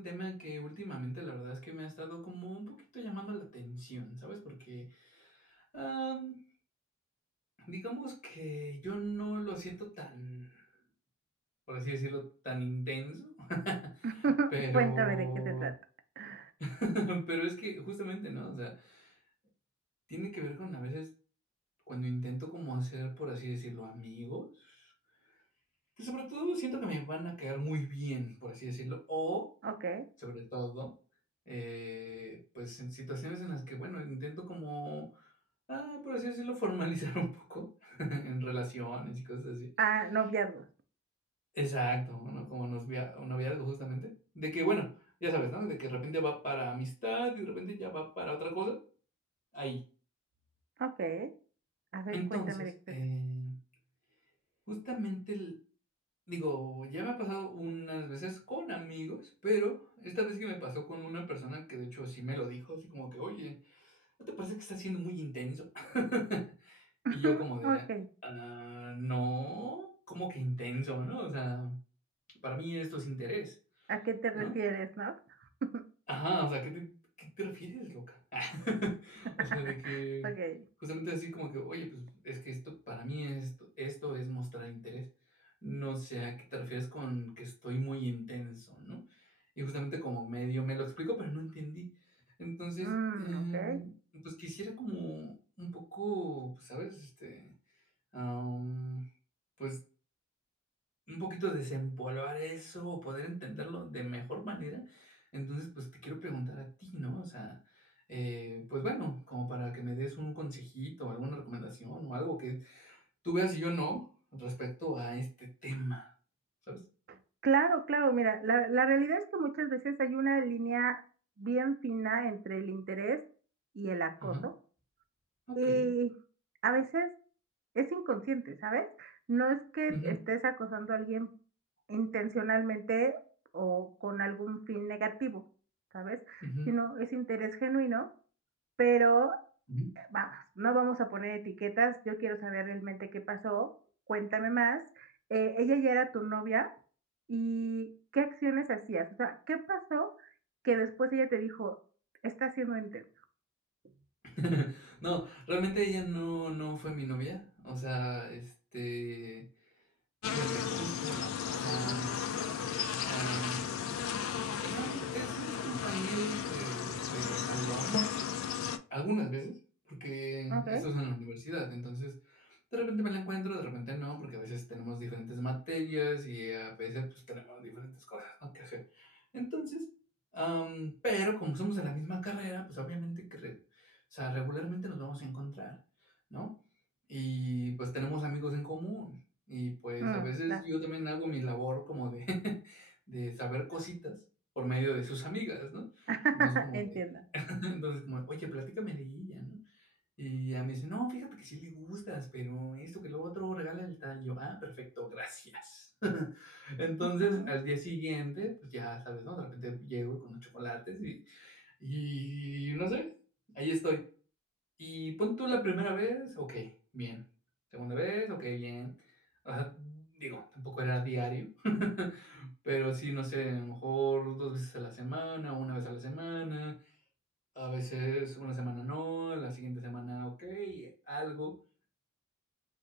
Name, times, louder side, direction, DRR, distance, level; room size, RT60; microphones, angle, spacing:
voice 1, 0.0-5.3 5.7-6.4 7.7-10.6 11.7-15.7 16.6-19.1 20.1-21.1 21.9-24.8 26.0-29.5 30.2-30.9 31.5-35.1 35.7-39.7 41.5-44.9 45.2-48.8 49.5-49.8 52.1-53.6 54.7-55.5 56.3-63.9 64.3-67.8 68.2-71.8 72.4-73.5 74.3-74.5 76.1-76.9 77.2-80.3 80.8-85.0 85.6-89.0 89.6-91.9 92.4-97.5 98.1-99.0 99.6-99.8 101.1-107.6 108.1-113.0 113.2-116.1 116.7-116.8 124.2-124.5 125.5-125.9 129.9-130.1 136.4-136.7 139.7-139.9 154.2-159.4 160.3-162.2 163.0-163.6 164.6-168.0 168.9-169.5 169.9-179.8 180.3-185.8 186.3-186.5 187.1-189.2 189.5-194.2 194.6-197.0 197.3-199.6 200.2-213.1 213.5-214.0 214.8-216.7 216.9-217.2 217.7-218.9 219.4-226.8 227.5-231.5, right 1 dB, 40° left, -2 dB, 1.4 m, -37 dB
voice 2, 14.0-15.7 16.2-16.5 29.6-30.0 39.8-40.6 50.8-51.3 51.9-52.7 67.0-68.1 73.9-75.1 75.6-75.8 79.8-80.6 92.8-93.8 117.4-121.0 121.4-123.2 123.8-124.5 125.6-126.1 126.6-127.1 127.8-131.3 131.9-133.2 133.5-135.4 135.9-138.1 138.8-139.4 140.0-143.0 143.3-143.7 144.1-146.7 147.3-150.1 150.6-151.7 152.2-153.0 170.5-170.9 190.0-190.6 196.1-197.2 207.2-207.3, right 5 dB, 50° right, 9 dB, 0.4 m, -32 dB
sound 1, 160.2-168.8, left 8 dB, 80° left, 0.3 m, -35 dB
2.7 x 2.2 x 3.8 m, 0.37 s
head